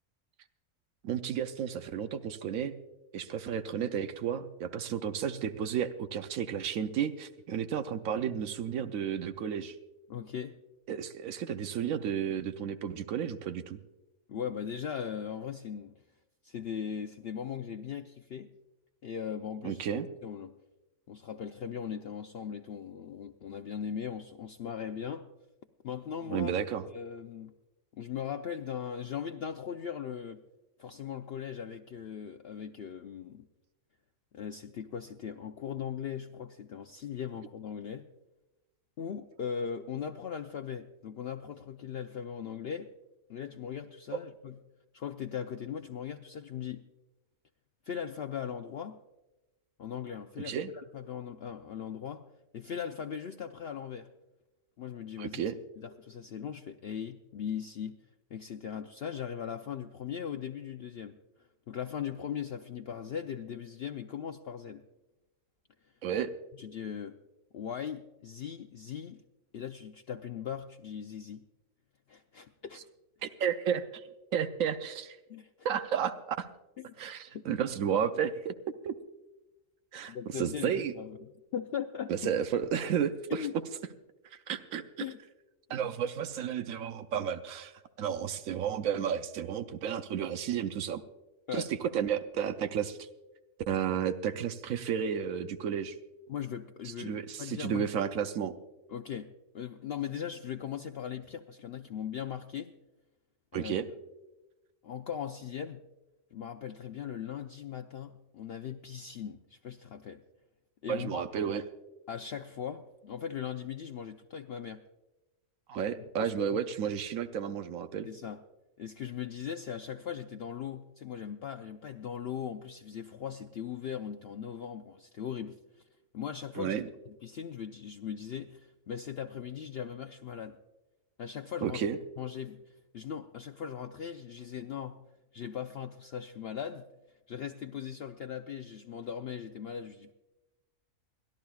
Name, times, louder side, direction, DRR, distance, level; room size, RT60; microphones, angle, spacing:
voice 1, 1.0-2.7 3.1-9.8 10.9-13.8 19.6-20.1 26.3-26.8 50.4-50.7 55.2-55.5 66.0-66.3 73.2-75.2 75.6-76.5 77.0-78.5 78.8-79.0 79.9-80.9 82.1-83.5 84.3-84.8 85.7-91.0 91.5-93.1 93.7-96.0 97.0-98.5 103.5-103.9 110.9-111.6 115.7-118.1 126.6-126.8 131.6-132.0, right 8 dB, 90° right, 9 dB, 1.1 m, -32 dB
voice 2, 10.1-10.6 14.3-15.9 16.4-18.5 19.0-20.6 21.1-25.3 25.8-26.5 26.9-27.5 28.0-30.4 30.8-33.5 34.3-38.1 39.0-42.9 43.3-44.6 44.9-46.9 47.8-49.0 49.8-52.2 52.5-54.1 54.8-55.4 55.8-58.0 58.3-61.2 61.7-64.8 66.6-67.2 67.5-69.2 69.5-71.4 72.1-72.8 75.3-75.7 76.8-76.9 80.1-81.2 81.5-82.3 83.3-83.5 85.0-85.2 91.5-91.7 96.3-97.9 98.9-102.7 103.5-103.7 104.8-105.8 106.3-110.2 110.8-111.4 112.1-114.8 116.0-116.6 118.0-118.4 118.8-125.8 126.1-126.8 127.1-130.6 131.2-131.8 132.2-135.0 135.3-136.8 137.3-140.1, left 8 dB, 60° left, 5 dB, 0.7 m, -39 dB
29.0 x 12.0 x 2.3 m, 1.0 s
omnidirectional pair, 1.4 m